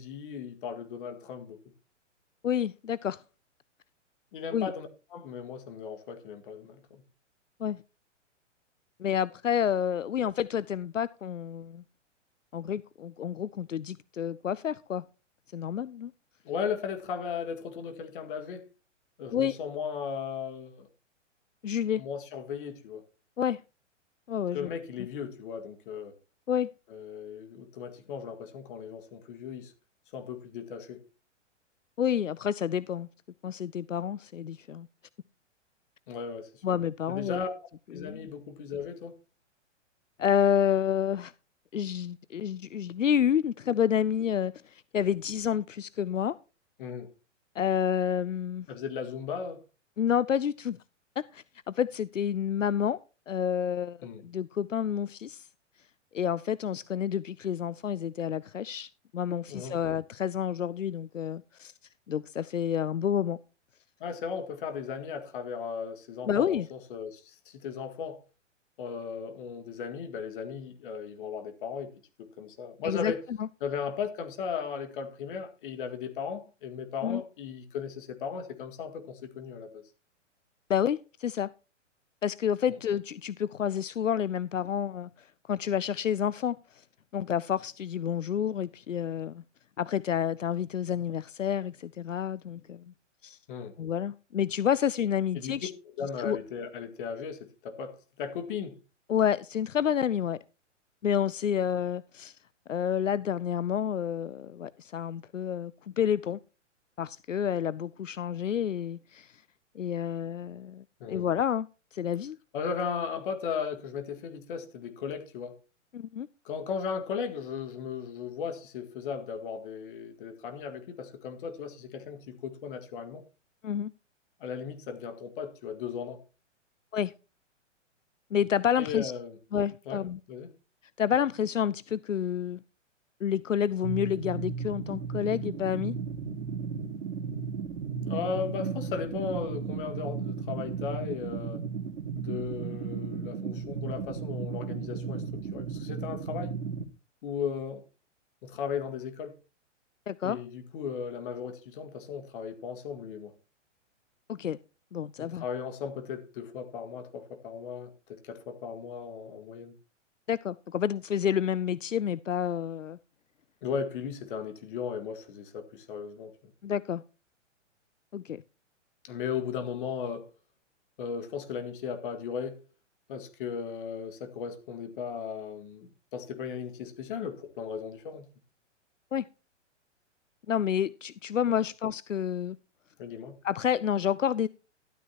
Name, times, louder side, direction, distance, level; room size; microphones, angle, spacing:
voice 1, 0.0-1.6 4.3-7.0 16.4-18.6 19.2-20.9 22.0-23.0 24.5-26.1 26.9-29.7 30.1-31.0 36.1-36.7 37.1-37.5 37.9-39.2 46.8-47.1 48.7-49.6 54.0-54.2 59.5-59.8 64.0-68.2 68.8-71.9 72.2-73.2 73.6-79.8 82.7-82.8 93.5-93.8 95.3-95.6 96.0-98.8 111.0-111.3 112.5-115.6 116.4-123.2 124.4-126.2 128.8-129.4 129.9-130.0 130.3-130.5 138.0-141.7 142.1-146.6 147.2-147.8 148.4-149.4 150.2-153.3 155.2-159.8 163.6-166.5 169.0-170.3 171.0-172.6 173.1-178.3 181.5-181.6 183.0-183.4, left 6 dB, 45° left, 2.0 m, -36 dB
voice 2, 2.4-3.2 4.5-4.7 7.6-7.8 9.0-11.8 12.5-15.0 15.5-16.1 19.3-19.6 21.6-22.0 23.4-23.6 24.3-24.7 26.5-26.7 32.0-33.1 33.4-34.9 36.6-37.4 37.9-38.3 40.2-41.3 41.7-46.4 47.6-48.7 50.0-50.8 51.2-53.0 53.3-54.0 54.2-55.5 56.1-61.7 62.1-63.4 66.3-66.7 72.8-73.1 73.4-73.5 77.0-77.2 80.7-81.5 82.2-86.8 87.1-89.4 89.8-92.8 93.2-93.4 93.8-95.7 96.2-96.4 99.1-100.4 101.0-102.4 102.7-106.4 107.0-109.4 109.8-112.4 115.9-116.3 123.6-123.9 126.9-127.1 128.3-129.1 129.5-130.2 131.0-132.6 133.2-136.0 150.1-150.4 154.3-154.6 154.9-155.4 160.3-163.0 166.6-167.0 168.1-168.4 179.1-179.2 180.5-182.6 183.4-184.5, left 9 dB, 80° left, 0.5 m, -29 dB
sound 1, 133.8-146.8, right 6 dB, 65° right, 1.9 m, -35 dB
12.5 x 12.5 x 2.9 m
figure-of-eight pair, 115°, 37 cm